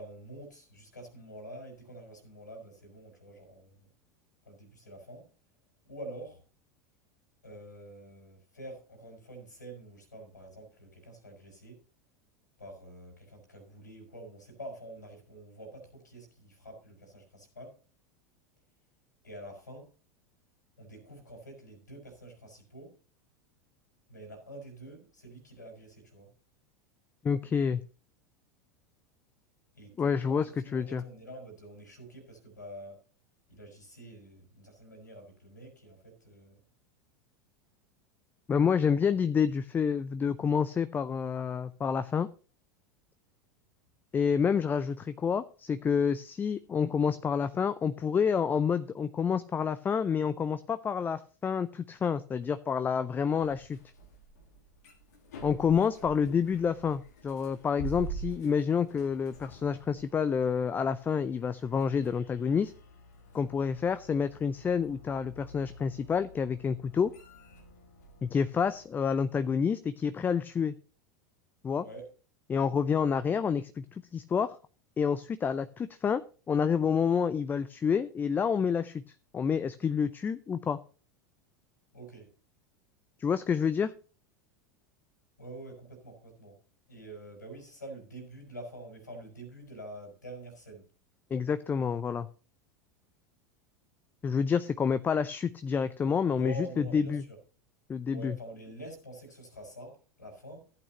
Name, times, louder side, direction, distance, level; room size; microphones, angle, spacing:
voice 1, 0.0-3.9 4.4-5.3 5.8-6.4 7.4-11.8 12.6-17.8 19.2-19.9 20.8-22.9 24.1-26.3 29.8-33.0 33.5-36.6 71.7-72.1 81.9-82.3 85.4-86.6 86.9-90.9 96.3-97.4 98.1-100.7, right 1 dB, 85° left, 4.5 m, -47 dB
voice 2, 27.2-27.8 30.0-31.0 38.5-42.3 44.1-53.8 55.4-62.7 63.3-67.1 68.2-70.7 71.6-71.8 72.5-74.6 75.0-79.0 79.3-80.8 83.2-83.9 91.3-92.3 94.2-97.2 97.9-98.4, left 6 dB, 20° left, 0.4 m, -28 dB
sound 1, 53.4-68.9, right 2 dB, 65° left, 1.9 m, -47 dB
14.5 x 8.7 x 3.0 m
figure-of-eight pair, 85°, 10 cm